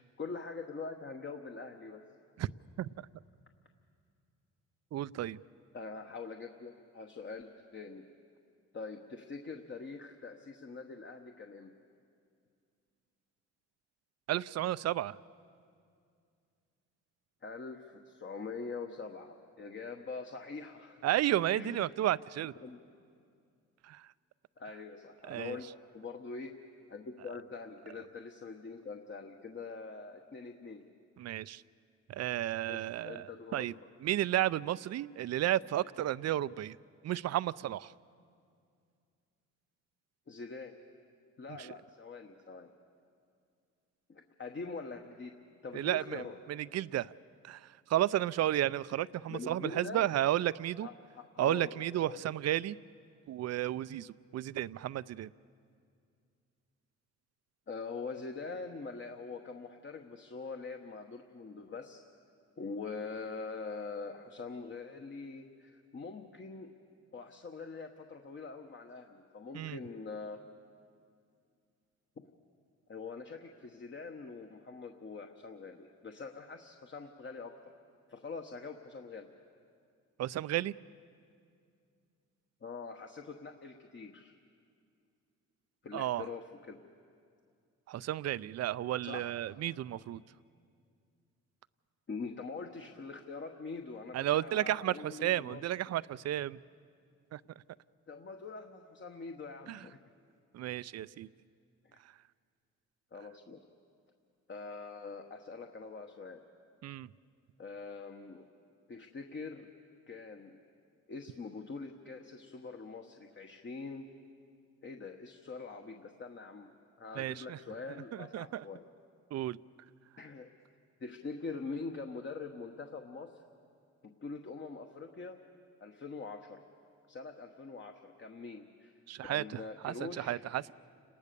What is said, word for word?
كل حاجة دلوقتي هنجاوب الأهلي بس. قول طيب. هحاول أجيب لك سؤال تاني. طيب تفتكر تاريخ تأسيس النادي الأهلي كان إمتى؟ ألف وتسعمية وسبعة. ألف وتسعمية وسبعة إجابة صحيحة. أيوة، ما هي دي اللي مكتوبة على التيشيرت. أيوة صح. أنا برضه إيه هديك سؤال سهل كده، أنت لسه مديني سؤال سهل كده. اتنين اتنين. ماشي. آه... طيب مين اللاعب المصري اللي لعب في أكتر أندية أوروبية؟ مش محمد صلاح. زيدان. لا مش... لا ثواني ثواني. قديم ولا جديد؟ لا من الجيل ده. خلاص انا مش هقول يعني خرجت محمد صلاح بالحسبه. هقول لك ميدو هقول لك ميدو وحسام غالي وزيزو وزيدان. محمد زيدان. هو زيدان ما هو كان محترف بس هو لعب مع دورتموند بس. وحسام غالي ممكن وحسام غالي لعب فتره طويله قوي مع الاهلي فممكن هو انا شاكك في زيدان ومحمد وحسام غالي بس انا حاسس حسام غالي اكتر فخلاص هجاوب حسام غالي. حسام غالي؟ اه حسيته اتنقل كتير في الاحتراف وكده. حسام غالي لا هو ميدو المفروض. انت ما قلتش في الاختيارات ميدو. انا انا قلت لك احمد حسام قلت لك احمد حسام. طب ما تقول احمد حسام ميدو يا عم. ماشي يا سيدي. خلاص ماشي. اسالك انا بقى سؤال. امم تفتكر كان اسم بطولة كأس السوبر المصري في عشرين ايه ده؟ ايه السؤال العبيط ده؟ استنى يا عم هجيب لك سؤال اصعب شويه. قول. تفتكر مين كان مدرب منتخب مصر في بطولة أمم أفريقيا ألفين وعشرة؟ سنة ألفين وعشرة كان مين؟ شحاتة. حسن شحاتة. حسن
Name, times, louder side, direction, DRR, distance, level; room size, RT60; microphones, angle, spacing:
voice 1, 0.2-2.0 5.7-8.0 8.7-11.7 17.4-21.0 21.5-21.8 22.6-22.8 24.6-26.6 26.9-30.8 32.7-33.8 40.3-40.7 41.4-42.7 44.1-45.3 45.6-46.4 49.3-50.1 50.8-52.3 57.7-62.0 62.6-66.7 67.1-70.4 72.2-72.3 72.9-77.6 78.1-79.3 82.6-84.3 85.8-86.8 89.0-89.3 92.1-95.7 98.1-100.0 101.8-102.0 103.1-103.6 104.5-106.4 107.6-108.5 108.9-109.7 110.1-110.6 111.1-114.1 114.8-116.7 117.0-118.8 120.2-120.5 121.0-123.4 124.0-125.4 125.8-126.6 127.1-128.9 129.2-130.4, left 4 dB, 40° left, 3 dB, 1.2 m, -44 dB
voice 2, 4.9-5.4 14.3-15.2 21.0-22.5 23.8-24.1 25.3-25.6 31.2-31.6 32.1-33.7 34.0-36.8 37.0-37.9 41.6-41.7 45.7-46.2 46.5-47.1 47.4-50.9 51.4-52.8 53.3-55.3 69.5-69.8 80.2-80.7 85.9-86.3 87.9-90.2 94.1-96.6 97.3-97.4 99.7-99.8 100.5-101.3 106.8-107.1 117.2-117.6 118.1-118.6 119.3-119.6 129.1-130.7, right 13 dB, 60° right, 18 dB, 0.5 m, -33 dB
29.5 x 19.0 x 6.9 m, 2.3 s
cardioid pair, 90°, 30 cm